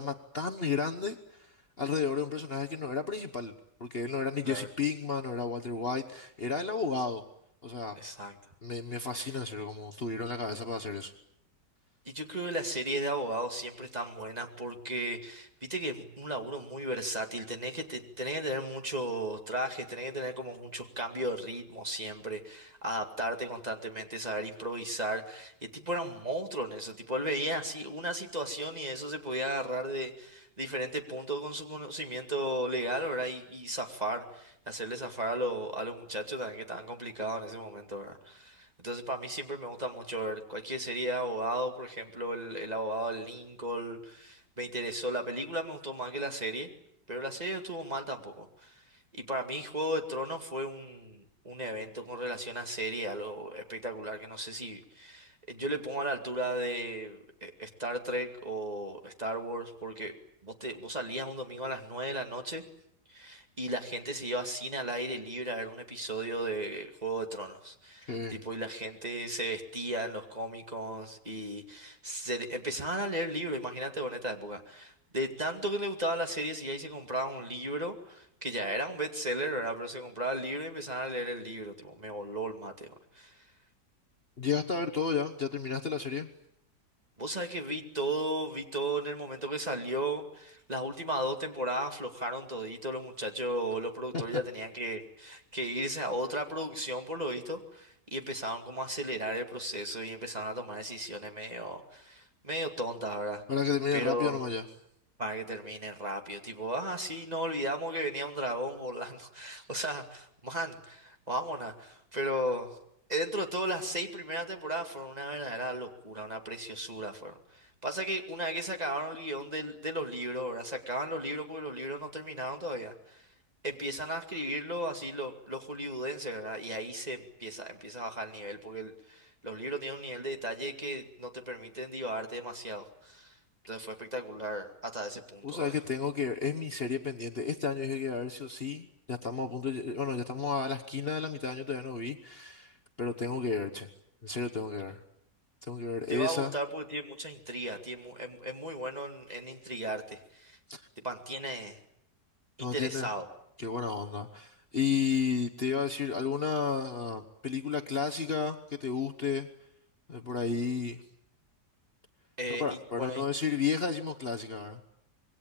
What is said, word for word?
tan grande alrededor de un personaje que no era principal, porque él no era ni Jesse Claro. Pinkman, no era Walter White, era el abogado. O sea, Exacto. me, me fascina en serio cómo tuvieron la cabeza para hacer eso. Y yo creo que las series de abogados siempre están buenas porque, viste que es un laburo muy versátil, tenés que, te- tenés que tener mucho traje, tenés que tener como mucho cambio de ritmo siempre, adaptarte constantemente, saber improvisar. Y el tipo era un monstruo en eso, tipo él veía así una situación y de eso se podía agarrar de diferentes puntos con su conocimiento legal, ¿verdad? Y, y zafar, hacerle zafar a, lo- a los muchachos también que estaban complicados en ese momento, ¿verdad? Entonces, para mí siempre me gusta mucho ver cualquier serie de abogado, por ejemplo, el, el abogado de Lincoln. Me interesó. La película me gustó más que la serie, pero la serie no estuvo mal tampoco. Y para mí, Juego de Tronos fue un, un evento con relación a serie, algo espectacular, que no sé si eh, yo le pongo a la altura de eh, Star Trek o Star Wars, porque vos, te, vos salías un domingo a las nueve de la noche y la gente se iba a cine al aire libre a ver un episodio de Juego de Tronos. Sí. Tipo, y la gente se vestía en los cómicos y se empezaban a leer libros, imagínate en esta época. De tanto que le gustaba la serie, si ahí se compraba un libro, que ya era un bestseller, ¿verdad? Pero se compraba el libro y empezaban a leer el libro, tipo, me voló el mate, ¿verdad? ¿Llegaste a ver todo ya? ¿Ya terminaste la serie? Vos sabés que vi todo, vi todo en el momento que salió. Las últimas dos temporadas aflojaron todito, los muchachos, los productores ya tenían que, que irse a otra producción por lo visto y empezaron como a acelerar el proceso y empezaron a tomar decisiones medio, medio tontas, ¿verdad? Para que termine rápido nomás Pero ya. para que termine rápido, tipo, ah, sí, no olvidamos que venía un dragón volando. O sea, man, vámonos. Pero dentro de todo, las seis primeras temporadas fueron una verdadera locura, una preciosura fueron. Pasa que una vez que se acabaron el guión del- de, los libros, ¿verdad? Se acaban los libros porque los libros no terminaron todavía. Empiezan a escribirlo así los, los hollywoodenses, ¿verdad? Y ahí se empieza, empieza a bajar el nivel porque el- los libros tienen un nivel de detalle que no te permiten divagarte demasiado. Entonces fue espectacular hasta ese Vos punto, sabés ¿verdad? que tengo que ver, es mi serie pendiente. Este año dije que a ver si o sí. Ya estamos a punto de- bueno, ya estamos a la esquina de la mitad de año, todavía no vi. Pero tengo que ver, che. En serio tengo que ver. Tengo que ver Te va a esa. gustar porque tiene mucha intriga, tiene mu- es, es muy bueno en, en intrigarte, te mantiene No tiene. interesado. Qué buena onda. Y te iba a decir, ¿alguna película clásica que te guste? Eh, Por ahí. No, Eh, para, y, para bueno, no y decir vieja, decimos clásica, ¿verdad?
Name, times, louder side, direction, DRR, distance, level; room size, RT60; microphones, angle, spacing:
voice 1, 0.0-3.5 3.8-7.2 7.6-8.0 8.6-11.1 68.1-68.4 84.4-86.3 94.1-94.2 103.5-104.6 109.5-109.7 135.4-143.9 144.2-145.0 145.6-146.5 150.7-150.8 152.6-153.1 153.6-159.5 160.1-161.0 162.5-164.8, left 5 dB, 40° left, 4 dB, 1.4 m, -32 dB
voice 2, 7.9-8.4 12.1-46.7 47.1-60.1 60.4-62.6 63.1-83.5 87.2-103.4 103.9-104.4 105.2-112.8 113.1-123.3 123.6-133.4 133.7-135.7 146.1-150.6 151.0-151.8 152.6-153.3 162.4-163.2, right 1 dB, 25° right, 5 dB, 2.5 m, -35 dB
26.0 x 22.0 x 8.9 m, 0.73 s
omnidirectional pair, 1.8 m